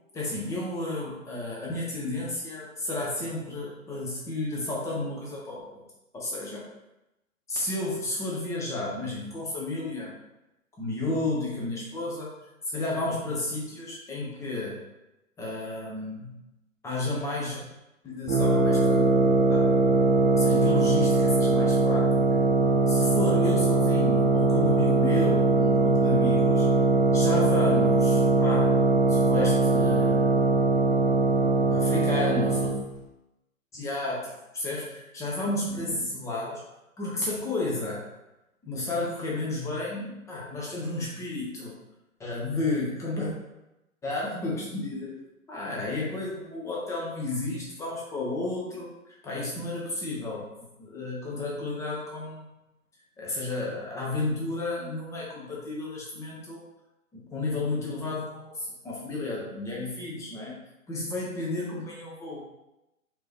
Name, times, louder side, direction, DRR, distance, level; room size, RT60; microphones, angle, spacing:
voice 1, 0.1-5.8 6.1-6.6 7.5-10.1 10.8-12.3 12.7-14.8 15.4-16.4 16.8-17.7 18.0-19.1 19.5-19.7 20.3-22.4 22.9-26.7 27.1-28.8 29.1-30.3 31.7-32.8 33.7-36.6 37.0-38.0 38.6-41.7 42.2-43.3 44.0-45.1 45.5-48.9 49.2-52.5 53.2-56.6 57.1-60.6 60.9-62.4, left 2 dB, 5° left, -4 dB, 0.5 m, -32 dB
sound 1, 18.3-32.8, right 3 dB, 15° right, 0.8 m, -21 dB
4.3 x 2.7 x 3.3 m, 0.93 s
figure-of-eight pair, 120°, 42 cm